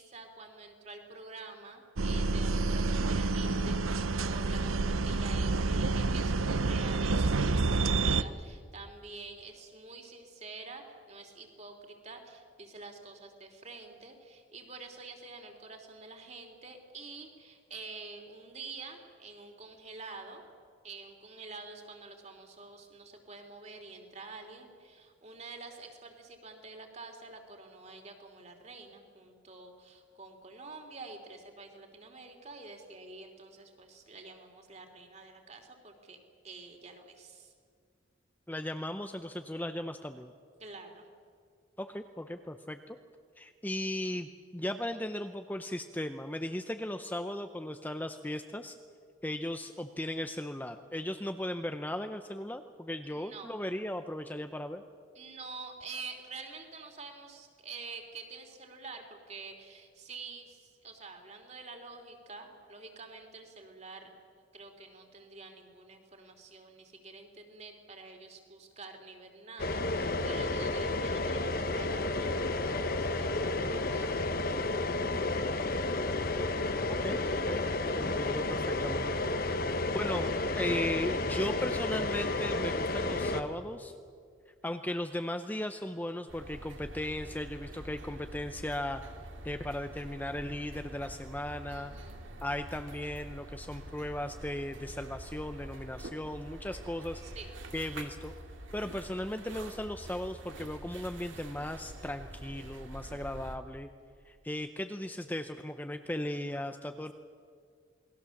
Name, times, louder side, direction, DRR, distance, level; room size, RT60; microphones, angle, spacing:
voice 1, 0.0-20.4 20.8-36.2 36.4-37.5 40.6-41.1 53.0-53.6 55.1-64.1 64.5-74.1 91.7-92.2 97.2-97.6, right 4 dB, 35° right, 4 dB, 3.0 m, -48 dB
sound 1, 2.0-8.2, right 3 dB, 90° right, 0.8 m, -28 dB
voice 2, 38.5-40.3 41.8-43.0 43.4-48.8 49.2-54.8 76.9-79.1 79.6-83.9 84.6-89.0 89.4-91.9 92.4-97.2 97.7-98.3 98.7-103.9 104.3-107.1, left 1 dB, 10° left, 7 dB, 0.6 m, -37 dB
sound 2, 69.6-83.4, left 2 dB, 45° left, 1.2 m, -31 dB
sound 3, 86.3-103.6, right 1 dB, 70° right, 2.2 m, -46 dB
28.0 x 20.5 x 7.2 m, 2.2 s
head